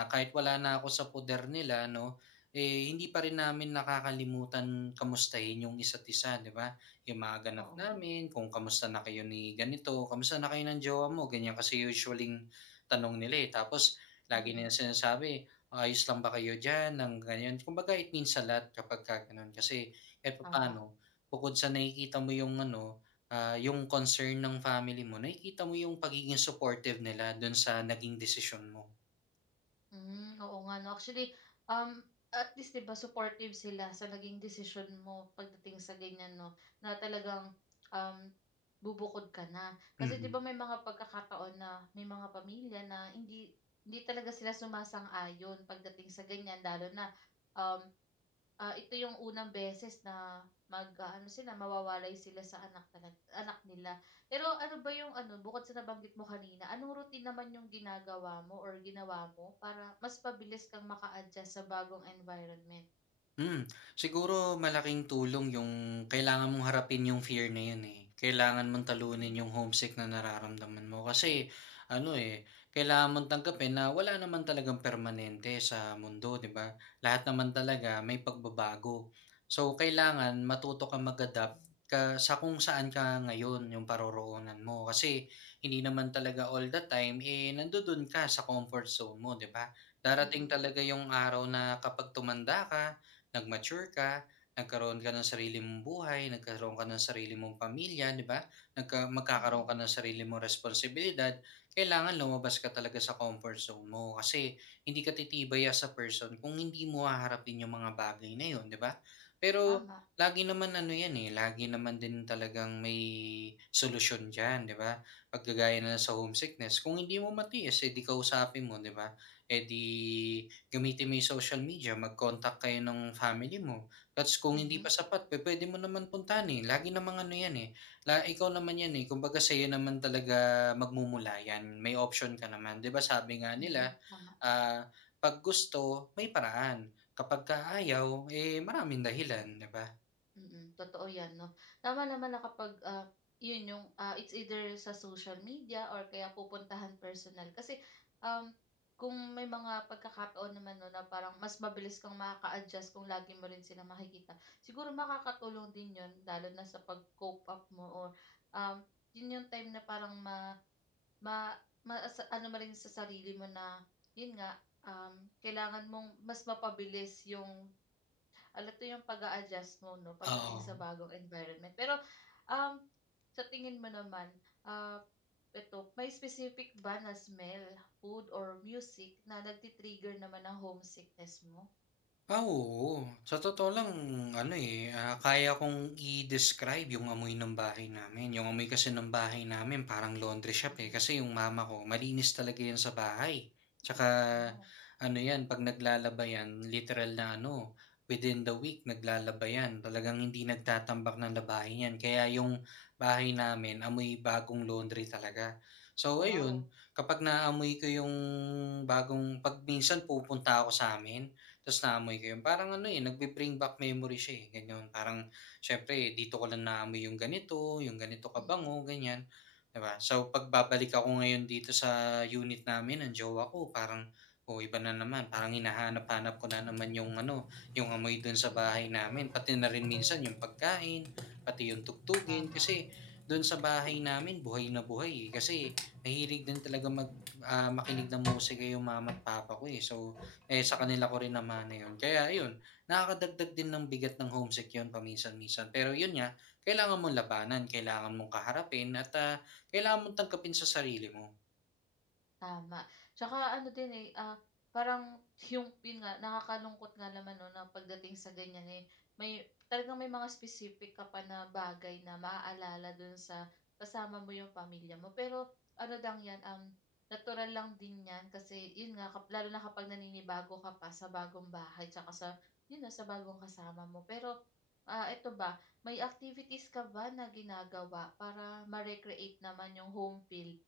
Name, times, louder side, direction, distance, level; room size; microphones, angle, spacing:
voice 1, 0.0-15.4 15.7-18.6 18.9-20.9 21.3-22.9 23.3-28.8 40.0-40.3 63.4-94.2 94.6-109.8 110.2-136.9 137.3-139.9 170.2-170.7 182.3-193.5 193.8-197.7 198.1-206.6 207.0-251.3, left 9 dB, 75° left, 0.8 m, -36 dB
voice 2, 20.4-20.8 29.9-32.0 32.3-37.5 37.9-38.3 38.8-43.5 43.9-47.3 47.5-47.9 48.6-62.8 90.2-90.5 99.3-99.6 109.7-110.0 124.5-124.9 133.6-134.3 140.3-143.1 143.4-148.5 149.0-154.1 154.4-158.8 159.1-160.5 161.2-161.6 161.8-163.8 164.2-164.5 164.8-167.7 168.3-172.8 173.3-174.4 174.6-175.0 175.7-181.7 190.7-190.9 194.4-194.6 206.2-206.6 218.4-218.7 228.5-228.6 232.3-232.6 240.6-240.9 252.4-254.4 254.7-259.4 259.7-260.7 261.1-263.5 263.8-265.4 265.8-266.7 267.3-272.3 272.7-274.4 274.9-280.5, left 2 dB, 20° left, 1.4 m, -45 dB
sound 1, 225.3-240.5 240.8-242.5, left 1 dB, 5° left, 1.7 m, -49 dB
5.8 x 5.4 x 3.0 m
cardioid pair, 125°, 19 cm